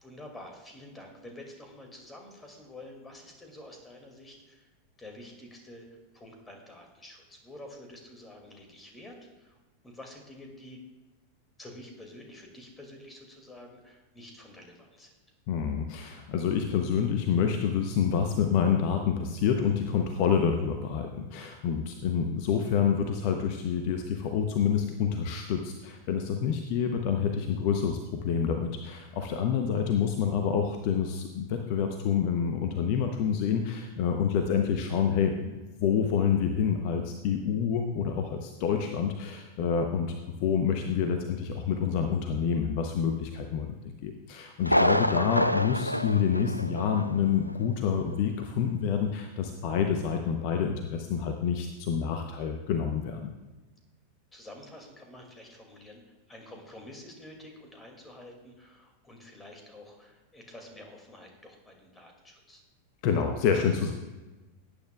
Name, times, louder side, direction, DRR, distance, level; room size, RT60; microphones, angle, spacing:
voice 1, 0.0-4.7 5.0-9.6 9.8-10.8 11.6-15.1 54.3-56.0 56.3-62.6 63.5-63.6, left 1 dB, 10° left, 2 dB, 2.4 m, -48 dB
voice 2, 15.5-53.2 63.0-63.9, left 7 dB, 45° left, 5 dB, 0.8 m, -28 dB
Thunder, 44.6-47.2 47.5-47.6 48.1-48.2, equal, 90° left, 0.3 m, -27 dB
18.0 x 9.4 x 2.4 m, 1.2 s
figure-of-eight pair, 90°, 0 cm